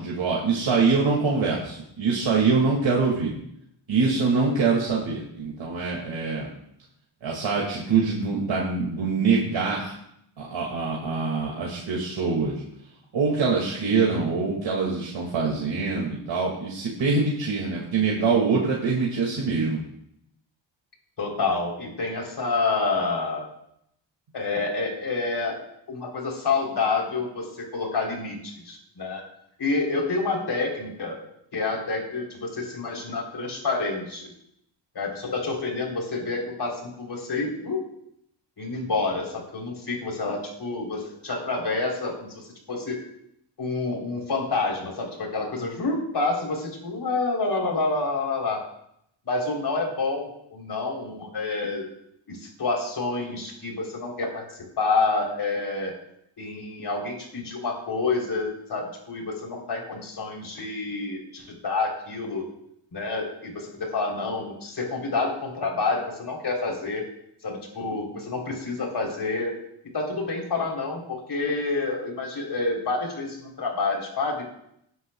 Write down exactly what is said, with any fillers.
Digo, ó, isso aí eu não converso, isso aí eu não quero ouvir, isso eu não quero saber. Então é, é essa atitude do, da, do negar a, a, a, as pessoas, ou que elas queiram, ou o que elas estão fazendo e tal, e se permitir, né? Porque negar o outro é permitir a si mesmo. Total. E tem essa... É, é, é uma coisa saudável você colocar limites, né? E eu tenho uma técnica, que é a técnica de você se imaginar transparente. A pessoa está te ofendendo, você vê aquilo passando por você e uh, indo embora, sabe? Porque eu não fico, você lá, tipo, você te atravessa, como se você tipo, fosse um, um fantasma, sabe? Tipo, aquela coisa uh, passa e você, tipo, lá, lá, lá, lá, lá, lá, lá. Mas o não é bom, o não é, em situações que você não quer participar, é, em alguém te pedir uma coisa, sabe? Tipo, e você não está em condições de, de dar aquilo. Né? E você poder falar não, ser convidado para um trabalho que você não quer fazer, sabe? Tipo, você não precisa fazer, e tá tudo bem falar não, porque imagina, é, várias vezes no trabalho, sabe?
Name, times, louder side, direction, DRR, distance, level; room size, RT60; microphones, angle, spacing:
voice 1, 0.0-3.3 3.9-6.5 7.2-10.0 10.4-12.6 13.1-19.8, right 4 dB, 75° right, -3 dB, 2.2 m, -24 dB
voice 2, 21.2-23.5 24.3-25.6 25.9-29.2 29.6-31.2 31.5-34.3 35.0-37.8 38.6-43.0 43.6-48.6 49.2-51.9 52.3-54.5 54.8-56.0 56.4-62.5 62.9-67.0 67.4-69.5 69.9-74.4, left 3 dB, 55° left, 0 dB, 3.6 m, -28 dB
19.5 x 9.4 x 2.3 m, 0.74 s
wide cardioid pair, 100°, 47 cm